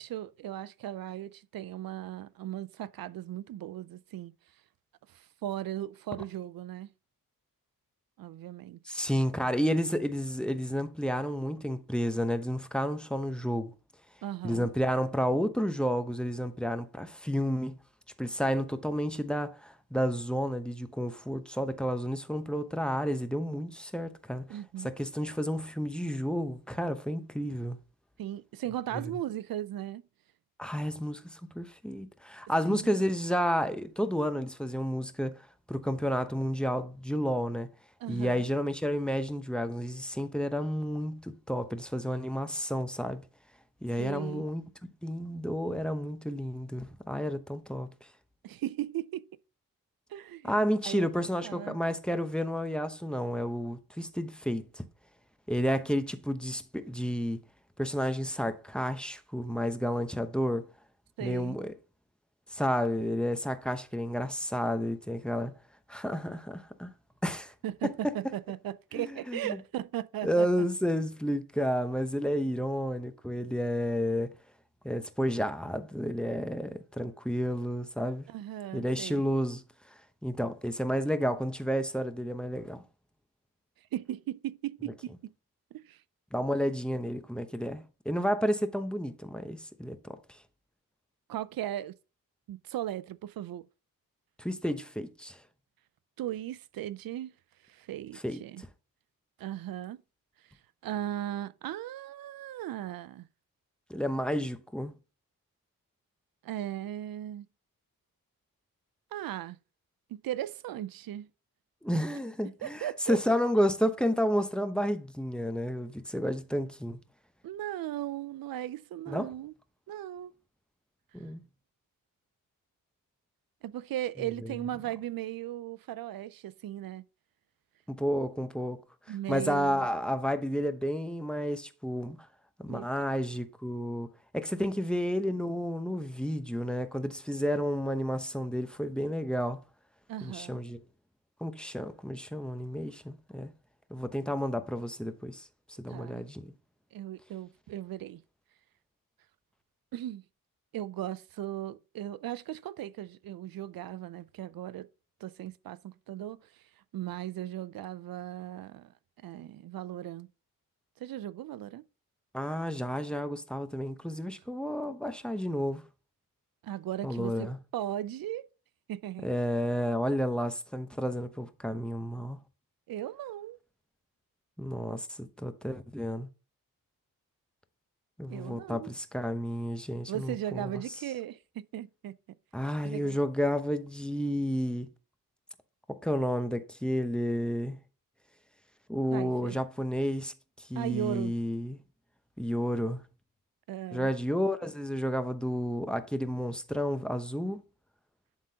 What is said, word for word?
acho, eu acho que a Riot tem uma, umas sacadas muito boas, assim, fora, fora o jogo, né? Obviamente. Sim, cara, e eles, eles, eles ampliaram muito a empresa, né? Eles não ficaram só no jogo. Eles Aham. ampliaram para outros jogos, eles ampliaram para filme. Tipo, eles saíram totalmente da, da zona ali de conforto, só daquela zona, eles foram para outra área e deu muito certo, cara. Essa Uhum. questão de fazer um filme de jogo, cara, foi incrível. Sim, sem contar as músicas, né? Ai, as músicas são perfeitas. As Sim. músicas, eles já. Todo ano eles faziam música pro campeonato mundial de LoL, né? E aí Aham. geralmente era o Imagine Dragons. E sempre era muito top. Eles faziam animação, sabe? E aí era Sim. muito lindo. Era muito lindo. Ai, era tão top. Ah, Aí mentira. eu O personagem que eu gostava. mais quero ver não é o Yasuo, não. É o Twisted Fate. Ele é aquele tipo de, espe- de personagem sarcástico, mais galanteador. Meio. Sei. Sabe, ele é sarcástico, ele é engraçado, ele tem aquela. Que- Eu não sei explicar, mas ele é irônico, ele é, é despojado, ele é tranquilo, sabe? Aham, Ele é sei. estiloso. Então, esse é mais legal. Quando tiver a história dele, é mais legal. Aqui. Dá uma olhadinha nele, como é que ele é. Ele não vai aparecer tão bonito, mas ele é top. Qual que é? Soletra, por favor. Twisted Fate. Twisted Fate. Fate. Aham. Ah, ah, Ele é mágico. é. Ah, interessante. Você só não gostou porque não tava mostrando a barriguinha, né? Eu vi que você gosta de tanquinho. Não, não é isso, Não? não. Não. Hum, É porque ele tem uma vibe legal. meio faroeste, assim, né? Um pouco, um pouco. Mas Meio. a, a vibe dele é bem mais, tipo, mágico. É que você tem que ver ele no, no vídeo, né? Quando eles fizeram uma animação dele, foi bem legal. Eles Aham. chamam de. Como que chama? Como eles chamam? Animation? É. Eu vou tentar mandar pra você depois, pra você dar uma Tá. olhadinha. Eu, eu, eu verei. Eu gosto. Eu, eu acho que eu te contei que eu, eu jogava, né? Porque agora eu tô sem espaço no computador. Mas eu jogava é, Valorant. Você já jogou Valorant? Ah, já, já, eu gostava também. Inclusive, acho que eu vou baixar de novo. Agora que você Valorant. pode. É, olha lá, você tá me trazendo pelo caminho mal. Eu não. Nossa, tô até vendo. Eu vou Eu voltar pra não. esse caminho, gente. Eu Você não jogava de posso. quê? Ai, eu De- jogava de. Qual que é o nome daquele? O Cypher. japonês Ah, Yoro. que. Yoro. Ah, Jogava de Yoro, às vezes eu jogava do. Aquele monstrão azul.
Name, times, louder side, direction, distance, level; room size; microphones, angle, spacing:
voice 1, 0.0-4.3 5.1-6.9 8.2-9.1 14.2-14.7 18.3-18.4 24.5-24.9 28.2-30.1 32.7-33.0 38.0-38.5 44.0-44.4 48.4-49.3 50.1-51.8 61.2-61.6 67.6-70.5 78.3-79.2 83.9-85.3 85.7-86.0 91.3-91.9 92.5-93.7 96.2-97.3 97.6-98.6 99.4-100.0 100.8-103.3 106.4-107.5 109.1-109.6 110.1-111.3 112.6-113.2 117.4-119.5 119.9-120.3 123.6-127.0 129.1-129.9 132.7-132.9 140.1-140.6 145.9-146.2 146.9-148.2 149.9-150.2 150.7-154.9 155.2-156.6 156.9-158.9 159.2-160.3 161.0-161.8 166.6-168.5 168.9-169.3 172.9-173.6 178.3-178.9 180.1-182.2 182.8-183.2 189.1-189.6 190.7-191.4 193.7-194.1, right 12 dB, 70° right, 0.5 m, -37 dB
voice 2, 8.8-13.7 14.4-17.8 18.2-24.4 24.8-27.8 28.9-29.1 30.6-37.7 38.1-43.3 43.8-44.6 45.0-47.9 50.4-54.8 55.5-57.4 57.8-60.7 61.2-61.7 62.5-65.5 65.9-66.9 67.2-67.5 68.0-68.1 68.9-69.6 70.2-74.3 74.8-78.3 78.7-79.6 80.2-82.8 86.3-90.4 94.4-95.4 98.2-98.4 103.9-104.9 111.8-117.0 119.1-119.3 121.1-121.4 124.4-124.5 127.9-128.8 129.3-132.2 132.6-134.1 134.3-139.6 140.2-140.8 141.4-143.5 143.9-145.5 145.8-146.5 162.3-165.8 167.0-167.6 169.2-172.4 174.6-176.3 178.2-180.7 182.5-184.9 185.9-187.8 188.9-191.8 192.4-193.0 193.9-197.6, equal, 5° left, 0.8 m, -31 dB
11.0 x 3.7 x 2.8 m
cardioid pair, 60°, 37 cm